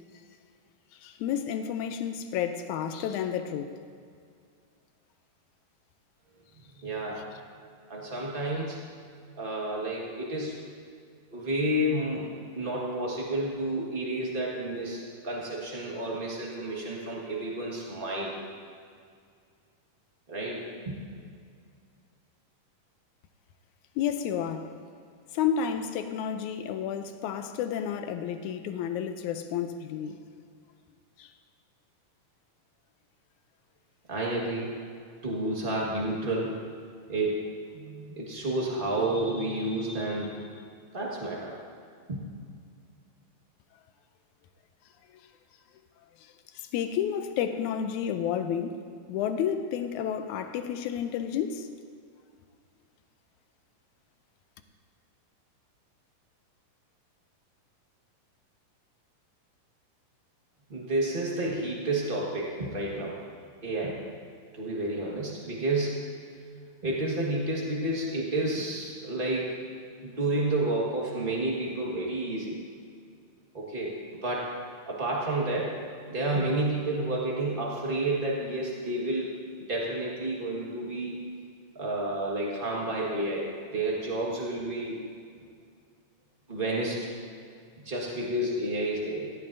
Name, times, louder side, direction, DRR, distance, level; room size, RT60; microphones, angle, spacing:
voice 1, 0.9-3.8 24.0-24.7 25.3-30.3 31.2-31.3 46.2-48.8 49.1-51.7, left 8 dB, 80° left, 9 dB, 1.8 m, -31 dB
voice 2, 6.8-7.2 7.9-8.8 9.3-10.6 11.3-12.3 12.5-18.3 20.3-21.0 34.1-34.7 35.2-36.6 37.1-40.5 40.9-41.6 42.1-42.2 60.7-63.2 63.6-64.0 64.5-66.1 66.8-69.6 70.0-72.6 73.5-74.6 74.9-75.8 76.1-79.3 79.7-81.2 81.7-85.0 86.5-87.0 87.8-89.3, right 1 dB, 80° right, -4 dB, 0.4 m, -30 dB
17.5 x 14.0 x 2.7 m, 2.2 s
omnidirectional pair, 3.9 m